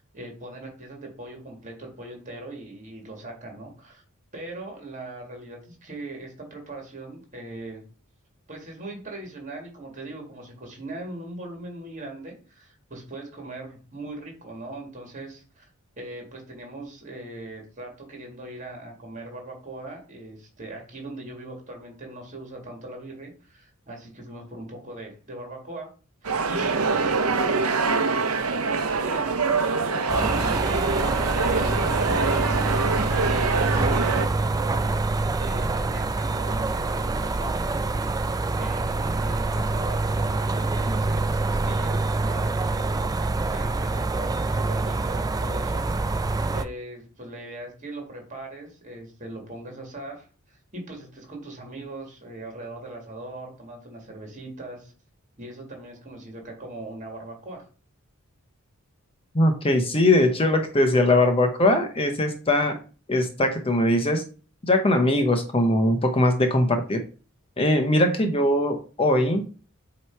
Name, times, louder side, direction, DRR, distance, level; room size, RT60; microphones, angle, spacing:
voice 1, 0.0-4.0 4.3-7.8 8.5-15.7 16.0-25.9 26.2-31.9 32.2-33.4 33.7-37.9 38.6-45.9 46.5-50.3 50.7-54.9 55.4-57.7, right 2 dB, 35° right, 2 dB, 2.0 m, -40 dB
sound 1, 26.2-34.3, right 4 dB, 85° right, 0.7 m, -24 dB
sound 2, 30.1-46.6, right 3 dB, 15° right, 0.3 m, -26 dB
voice 2, 59.3-62.8 63.1-64.2 64.6-67.0 67.6-69.5, left 1 dB, 25° left, 6 dB, 0.7 m, -21 dB
7.8 x 2.9 x 4.5 m, 0.37 s
head